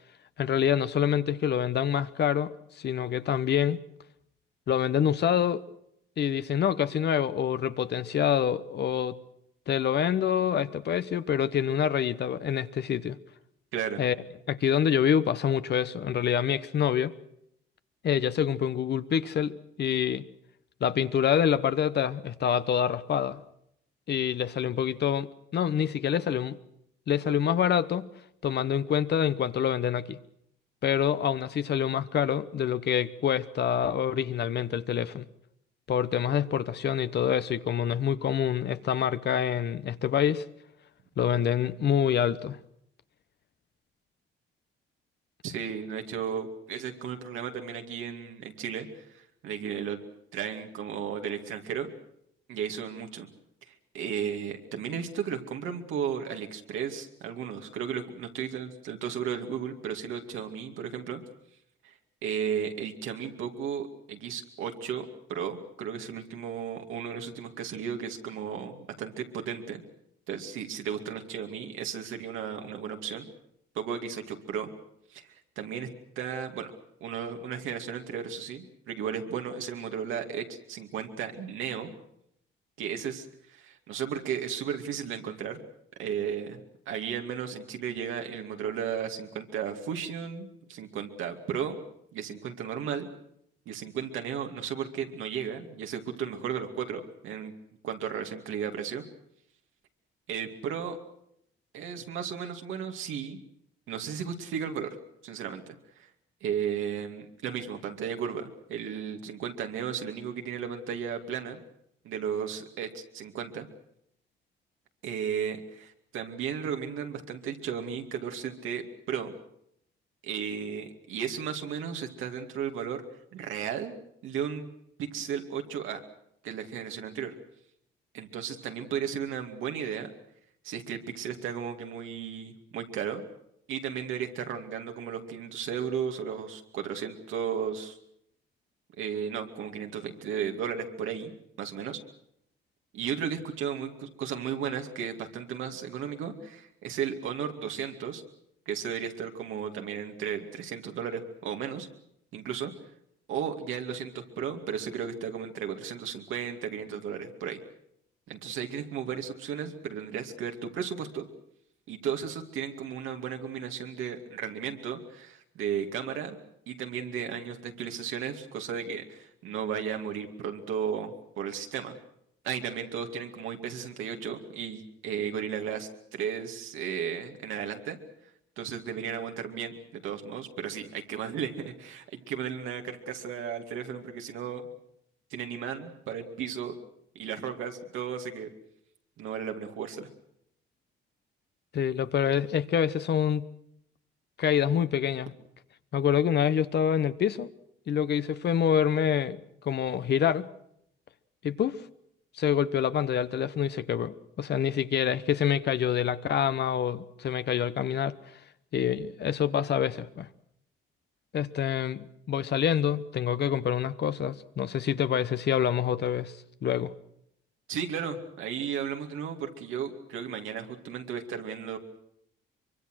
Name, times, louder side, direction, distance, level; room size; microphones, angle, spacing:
voice 1, 0.4-3.8 4.7-5.6 6.2-9.2 9.7-13.2 14.0-14.1 14.5-17.1 18.0-20.3 20.8-23.4 24.1-26.6 27.1-28.1 28.4-30.2 30.8-35.2 35.9-40.5 41.2-42.6 191.7-193.4 194.4-195.3 195.9-197.5 197.9-200.5 201.4-201.8 202.4-208.1 208.7-210.3 211.3-216.3 216.6-216.9, left 9 dB, 55° left, 1.0 m, -26 dB
voice 2, 45.4-50.0 50.3-51.9 52.5-53.3 53.7-61.2 61.8-61.9 62.2-69.8 70.3-73.3 73.7-74.7 75.1-75.9 76.2-76.7 77.0-81.9 82.8-85.6 86.0-91.8 92.1-93.1 93.7-97.5 97.8-99.0 100.3-101.0 101.7-103.4 103.9-104.9 105.2-106.1 106.4-111.6 112.0-113.7 115.0-119.3 120.2-123.0 123.3-123.9 124.2-124.7 125.0-126.0 126.4-127.4 128.1-130.1 130.6-133.2 133.7-138.0 139.0-141.3 141.6-142.0 142.9-148.2 148.7-151.9 152.3-152.7 153.3-157.6 158.3-161.2 161.9-166.4 166.7-171.9 172.4-178.0 178.6-184.6 185.3-186.7 187.1-188.5 189.2-190.1 217.7-221.8, right 8 dB, 85° right, 2.5 m, -34 dB
24.0 x 24.0 x 6.4 m
cardioid pair, 90°, 20 cm